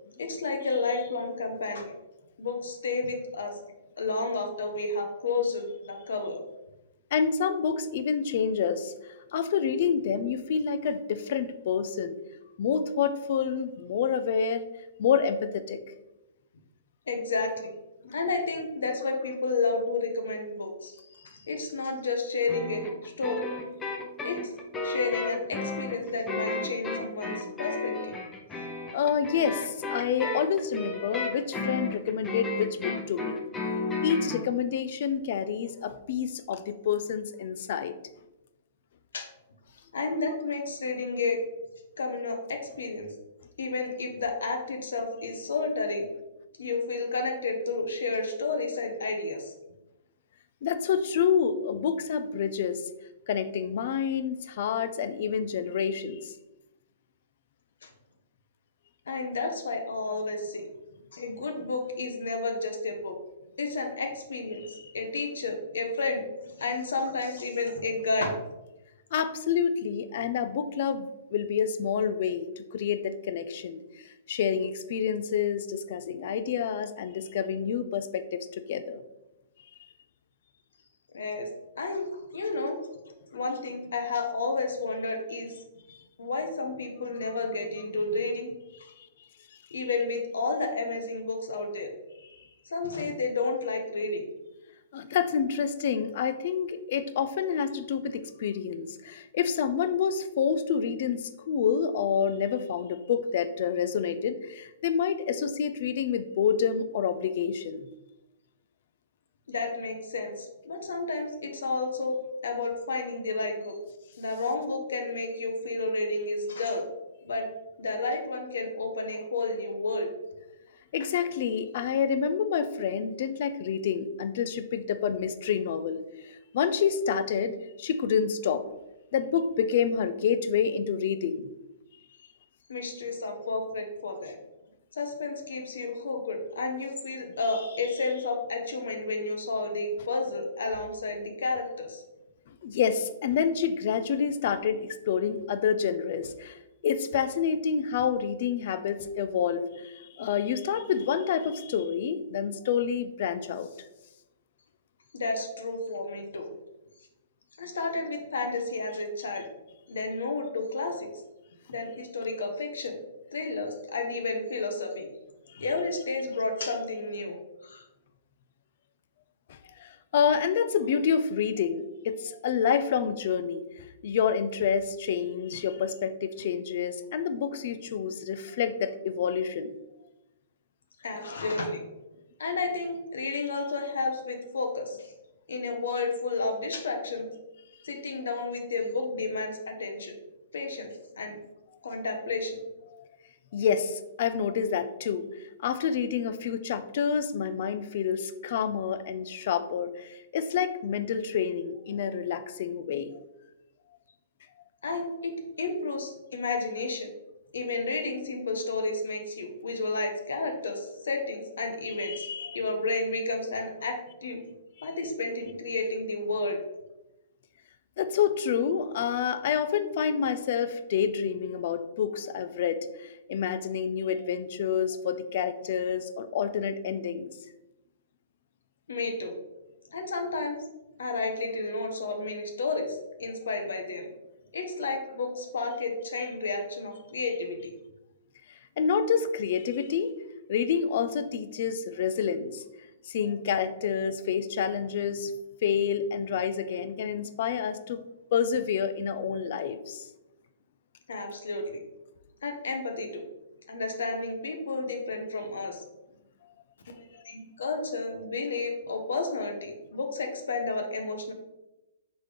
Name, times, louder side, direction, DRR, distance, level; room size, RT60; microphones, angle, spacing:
voice 1, 0.2-1.9 2.4-3.6 4.0-6.4 17.1-17.7 18.0-23.5 24.2-24.4 24.8-28.2 39.1-39.3 39.9-41.4 42.0-43.1 43.6-46.1 46.6-49.5 57.8-57.9 59.1-60.6 61.1-63.2 63.6-68.4 81.1-81.5 81.8-82.1 82.3-82.8 83.3-85.6 86.2-88.5 89.7-91.9 92.2-94.2 109.5-112.2 112.4-113.8 114.2-116.9 117.2-117.5 117.8-120.1 132.7-134.4 134.9-142.0 155.1-156.5 157.6-159.5 159.9-161.1 161.7-163.0 163.3-165.1 165.6-167.4 167.6-167.8 181.0-181.8 182.4-185.1 185.5-187.3 187.8-190.2 190.5-191.4 191.8-192.6 204.8-207.1 207.5-214.4 214.8-216.6 228.9-229.3 229.9-230.6 231.0-234.1 234.5-237.7 251.1-251.8 252.4-253.2 253.7-255.8 257.0-261.3, left 3 dB, 85° left, 5 dB, 0.7 m, -31 dB
voice 2, 7.1-12.2 12.6-14.6 15.0-15.8 28.9-33.4 34.0-38.0 50.6-52.8 53.3-56.3 69.1-79.0 85.9-86.0 89.0-89.1 94.9-107.9 120.9-128.7 129.1-131.5 142.5-153.7 165.5-165.7 169.5-179.7 192.9-193.1 193.5-203.1 214.8-214.9 218.0-227.3 238.8-240.1 240.5-242.6 243.0-245.3 245.6-248.0 248.3-250.1 257.1-257.2, left 7 dB, 60° left, 11 dB, 0.3 m, -28 dB
sound 1, 22.5-34.4, left 3 dB, 15° left, 0.6 m, -33 dB
4.1 x 3.3 x 3.3 m, 0.97 s
hypercardioid pair, 135°, 0 cm